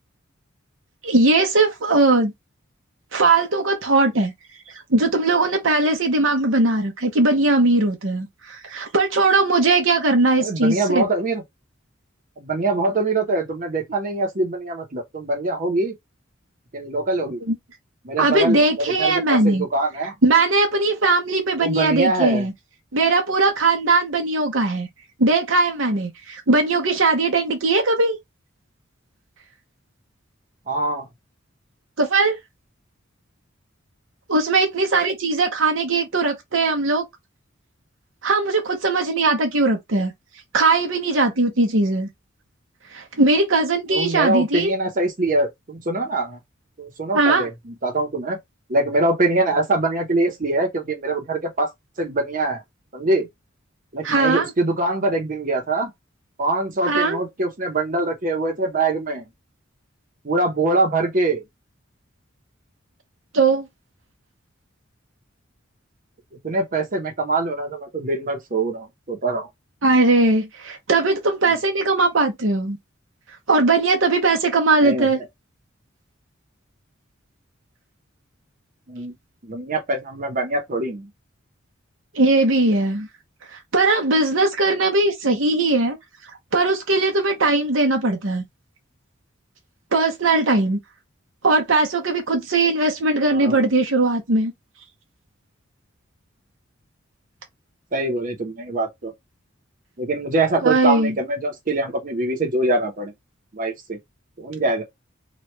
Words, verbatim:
ये सिर्फ अ, फालतू का थॉट है जो तुम लोगों ने पहले से ही दिमाग में बना रखा है कि बनिए अमीर होते हैं। पर छोड़ो, मुझे क्या करना है इस चीज बनिया से। बहुत अमीर बनिया बहुत अमीर होता है, तुमने देखा नहीं है असली बनिया, मतलब तुम बनिया होगी लेकिन लोकल होगी। मेरे अबे बगल देखे मेरे घर हैं के पास मैंने। एक दुकान है। मैंने अपनी फैमिली पे वो बनिया बनिया देखे है। हैं। मेरा पूरा खानदान बनियों का है। देखा है मैंने। बनियों की शादी अटेंड की है कभी? हाँ। तो फिर उसमें इतनी सारी चीजें खाने की एक तो रखते हैं हम लोग। हाँ, मुझे खुद समझ नहीं आता क्यों रखते हैं। खाई भी नहीं जाती उतनी चीजें। मेरी कजन की तो ही मेरा शादी थी। ओपिनियन ऐसा इसलिए है, तुम सुनो ना, तुम सुनो हाँ। पहले बताता हूँ तुम्हें। लाइक मेरा ओपिनियन ऐसा बनिया के लिए इसलिए है क्योंकि मेरे घर के पास एक बनिया है, समझी। लाइक मैं हाँ। उसकी दुकान पर एक दिन गया था, पांच सौ के हाँ। नोट के उसने बंडल रखे हुए थे बैग में, पूरा बोरा भर के। तो इतने पैसे मैं कमा लूं ना तो मैं तो दिन भर सो रहा हूँ सोता रहा हूँ। अरे, तभी तो तुम पैसे नहीं कमा पाते हो। और बनिया तभी पैसे कमा लेते हैं। नहीं, बनिया पैसा मैं बनिया थोड़ी हूँ। ये भी है। पर हाँ, बिजनेस करना भी सही ही है। पर उसके लिए तुम्हें टाइम देना पड़ता है, पर्सनल टाइम। और पैसों के भी खुद से ही इन्वेस्टमेंट करनी हाँ, पड़ती है शुरुआत में। सही बोले तुमने ये बात तो। लेकिन मुझे ऐसा कोई काम नहीं वही। करना जो उसके लिए हमको अपनी बीवी से जुड़ जाना पड़े, वाइफ से। तो उन जाएगा।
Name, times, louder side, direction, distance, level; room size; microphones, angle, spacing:
voice 1, 1.0-2.3 3.1-4.3 4.9-11.0 17.5-17.6 18.2-19.7 20.2-22.5 22.9-24.9 25.2-28.2 32.0-32.3 34.3-37.0 38.2-40.1 40.5-42.1 42.9-44.7 47.1-47.5 54.0-54.5 56.8-57.2 63.3-63.7 69.8-72.8 73.5-75.2 82.1-83.1 83.5-86.0 86.5-88.4 89.9-90.8 91.4-94.5 100.6-101.1, right 3 dB, 75° right, 0.9 m, -19 dB
voice 2, 10.4-11.4 12.4-15.9 16.7-17.4 18.0-20.1 21.6-22.5 30.7-31.1 43.9-46.4 46.8-48.4 48.7-51.7 52.0-52.6 52.9-53.3 53.9-55.9 56.4-59.2 60.2-61.4 66.4-69.5 74.8-75.3 78.9-79.1 79.4-81.1 93.3-93.6 97.9-99.1 100.0-103.1 103.5-104.0 104.4-104.8, right 2 dB, 45° right, 0.9 m, -23 dB
3.1 x 2.4 x 3.2 m
head